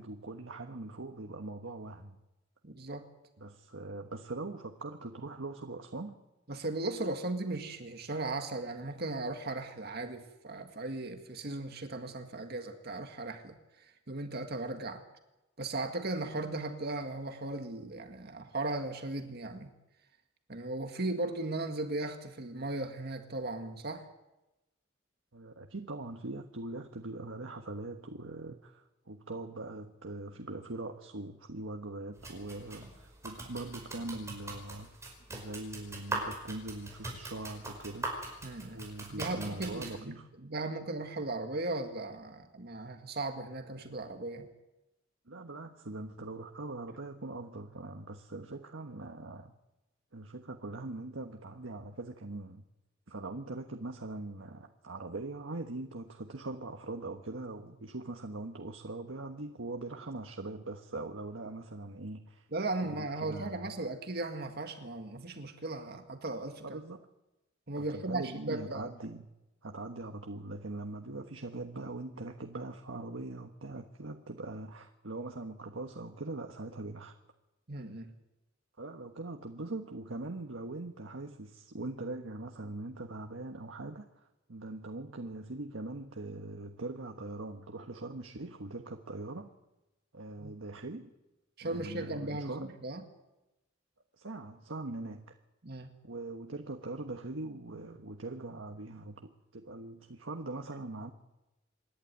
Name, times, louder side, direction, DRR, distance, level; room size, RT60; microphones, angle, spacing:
voice 1, 0.0-2.2 3.4-6.2 25.3-34.9 35.3-38.1 38.7-40.3 45.3-49.5 50.1-52.6 53.1-62.5 62.8-63.7 66.6-67.0 67.8-69.3 69.6-77.2 78.8-89.5 90.1-91.1 91.7-92.8 94.2-95.3 96.0-101.1, right 2 dB, 90° right, 5 dB, 1.3 m, -42 dB
voice 2, 2.6-3.1 6.5-13.6 14.1-15.0 15.6-19.7 20.5-24.1 38.4-38.8 39.1-44.5 62.5-66.8 67.7-68.9 77.7-78.1 90.4-90.5 91.6-93.0 95.6-95.9, right 2 dB, 55° right, 6 dB, 1.9 m, -37 dB
sound 1, 32.2-40.0, right 2 dB, 15° right, 5.1 m, -42 dB
27.0 x 11.5 x 9.4 m, 0.96 s
head